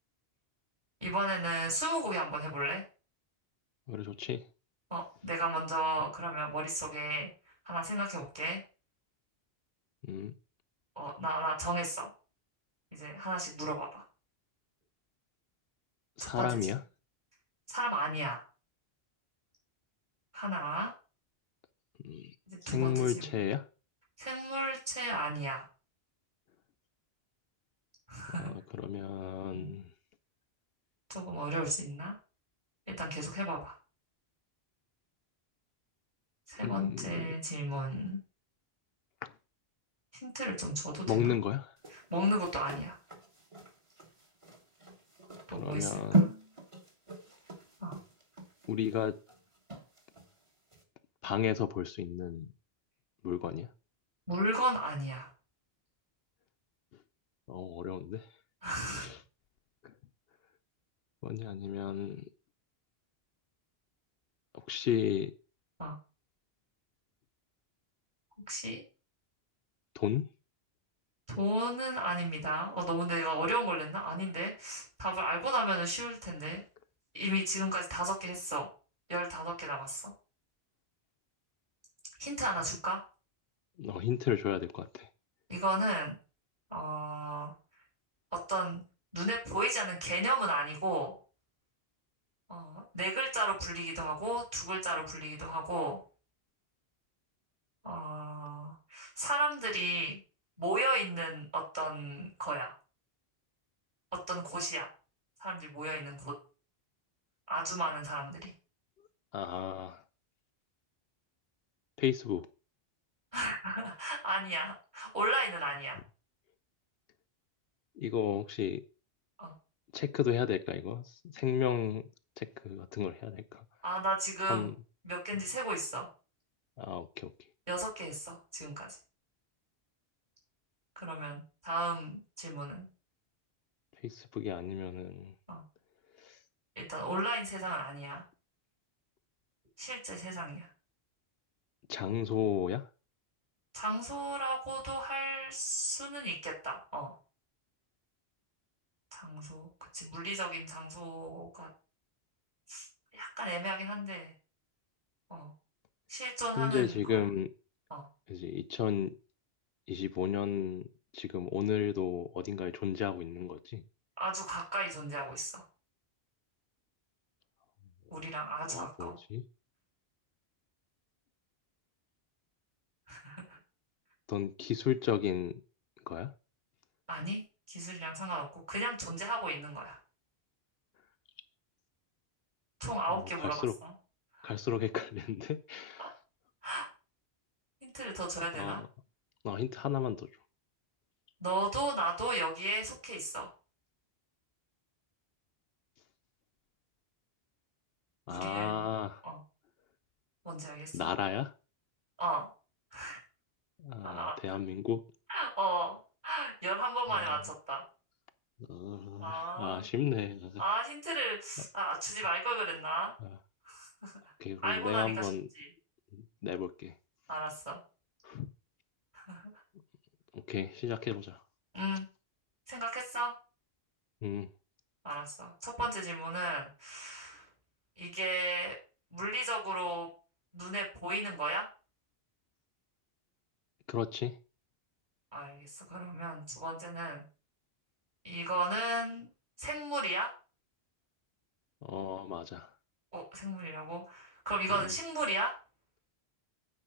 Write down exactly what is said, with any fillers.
이번에는 스무고개 한번 해볼래? 그래, 좋지. 어, 내가 먼저 그러면 머릿속에 하나 생각해 볼게. 음, 어, 나, 나 정했어. 이제 하나씩 물어봐봐. 첫 번째 질- 사람이야? 사람 아니야. 하나. 음, 이제 두 번째 질문. 생물체야? 생물체 아니야. 어, 그러면, 조금 어려울 수 있나? 일단 계속 해봐봐. 세 음, 번째 질문. 힌트를 좀 줘도 먹는 되나? 거야? 먹는 것도 아니야. 또 뭐 있을까? 그러면, 어, 우리가 방에서 볼 수 있는 물건이야? 물건 아니야. 어, 어려운데? 뭐냐, 아니면, 혹시 어, 혹시 돈? 돈은 아닙니다. 어, 너무 내가 어려운 걸 냈나? 아닌데. 답을 알고 나면 쉬울 텐데. 이미 지금까지 다섯 개 했어. 열다섯 개 남았어. 힌트 하나 줄까? 어, 힌트를 줘야 될 것 같아. 이거는, 어, 어떤 눈에 보이지 않는 개념은 아니고, 어, 네 글자로 불리기도 하고, 두 글자로 불리기도 하고, 어, 사람들이 모여 있는 어떤 거야. 어떤 곳이야. 사람들이 모여 있는 곳. 아주 많은 사람들이. 아, 페이스북. 아니야. 온라인은 아니야. 이거 혹시 어. 체크도 해야 될까, 이거? 생명 체크 같은 걸 해야 될까? 아, 나 지금 선, 몇 개인지 세고 있어. 아, 오케이, 오케이. 여섯 개 했어, 지금까지. 그러면 다음 질문은? 페이스북이 아니면은, 어. 일단 온라인 세상은 아니야. 실제 세상이야. 장소야? 장소라고도 할 수는 있겠다. 어. 장소. 그치. 물리적인 장소가 약간 애매하긴 한데, 어. 현재 실존하는 거. 지금, 어. 이제 이천이십오 년 지금 오늘도 어딘가에 존재하고 있는 거지? 아주 가까이 존재하고 있어. 우리랑 아주 어, 가까워. 뭐지? 어떤 기술적인 거야? 아니, 기술이랑 상관없고 그냥 존재하고 있는 거야. 총 아홉 어, 개 갈수록, 물어봤어. 갈수록 헷갈리는데? 힌트를 더 줘야 어, 되나? 어, 힌트 하나만 더 줘. 너도 나도 여기에 속해 있어. 우리는, 아, 어, 뭔지 알겠어? 나라야? 어, 아, 아, 대한민국? 어, 열한 번 만에 아, 맞췄다. 어, 아, 아, 쉽네. 아, 힌트를, 아, 주지 말 걸 그랬나? 아, 오케이, 그럼 알고 내가 나니까 한번 쉽지. 내볼게. 알았어. 오케이, 시작해보자. 응, 생각했어? 음, 알았어. 첫 번째 질문은, 이게 물리적으로 눈에 보이는 거야? 그렇지. 알겠어. 그러면 두 번째는, 이거는 생물이야? 어, 맞아. 어, 생물이라고? 그럼 이거는 음, 식물이야?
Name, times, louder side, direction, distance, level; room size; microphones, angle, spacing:
voice 1, 1.0-2.8 4.9-7.3 7.7-8.6 11.0-12.1 12.9-14.0 16.2-16.8 17.7-18.4 20.3-20.9 22.5-23.4 24.2-25.7 28.1-28.5 29.5-29.7 31.1-32.1 32.9-33.7 36.5-38.2 40.2-41.3 41.9-43.0 45.5-46.3 47.8-48.0 54.3-55.3 58.6-59.1 65.8-66.0 68.5-68.8 71.4-76.6 77.1-78.7 79.1-80.1 82.2-83.0 85.5-86.1 86.7-87.5 88.5-88.8 89.1-91.1 92.5-96.0 97.8-100.2 100.6-102.7 104.3-104.9 105.4-106.3 107.5-108.5 113.3-116.0 119.4-119.6 123.8-124.7 125.0-126.1 127.7-129.0 131.0-132.9 135.5-135.6 136.8-138.2 139.8-140.7 143.7-147.2 149.1-151.7 152.7-152.9 153.1-154.3 155.3-155.5 156.1-157.2 157.9-158.1 164.2-165.6 168.1-169.2 173.1-173.6 177.1-177.4 177.7-180.0 182.8-183.9 184.4-184.5 186.6-186.9 187.8-188.8 191.4-193.5 198.3-198.9 199.2-199.4 200.4-201.1 202.2-202.5 202.9-203.2 204.0-204.6 205.3-206.0 206.2-207.8 209.2-209.9 210.6-213.1 213.7-214.3 214.6-215.3 215.6-215.7 217.3-217.8 219.1-219.5 221.7-222.0 222.7-223.3 225.0-227.5 228.0-228.7 229.1-230.1 230.5-231.7 235.3-237.2 238.2-239.3 239.6-240.3 243.1-245.6, right 1 dB, 45° right, 5.3 m, -35 dB
voice 2, 3.9-4.4 10.0-10.3 16.2-16.8 22.0-22.3 22.6-23.6 28.4-29.9 36.6-37.4 41.1-41.7 45.6-46.3 48.7-49.2 51.2-52.5 53.2-53.7 57.5-58.3 58.9-59.2 59.8-59.9 61.2-62.3 64.5-65.3 69.9-70.3 83.8-85.1 109.3-110.0 112.0-112.5 118.0-118.8 119.9-122.1 122.4-123.6 124.5-124.8 126.8-127.3 134.0-135.3 136.2-136.4 141.9-142.9 156.6-157.5 158.3-159.1 159.9-160.9 161.1-163.8 168.7-169.4 174.3-175.5 176.1-176.3 183.4-183.7 184.4-186.1 188.5-188.9 189.4-190.3 198.3-199.2 200.9-201.5 203.8-205.0 207.2-207.3 208.7-210.6 213.2-213.3 214.4-215.5 216.1-216.9 218.2-218.5 220.3-221.4 224.2-224.5 233.9-234.4 241.8-242.7 244.7-244.9, left 10 dB, 70° left, 0.8 m, -34 dB
sound 1, 41.8-50.3 50.7-50.8, right 2 dB, 30° right, 1.7 m, -36 dB
8.9 x 4.6 x 6.1 m
omnidirectional pair, 1.1 m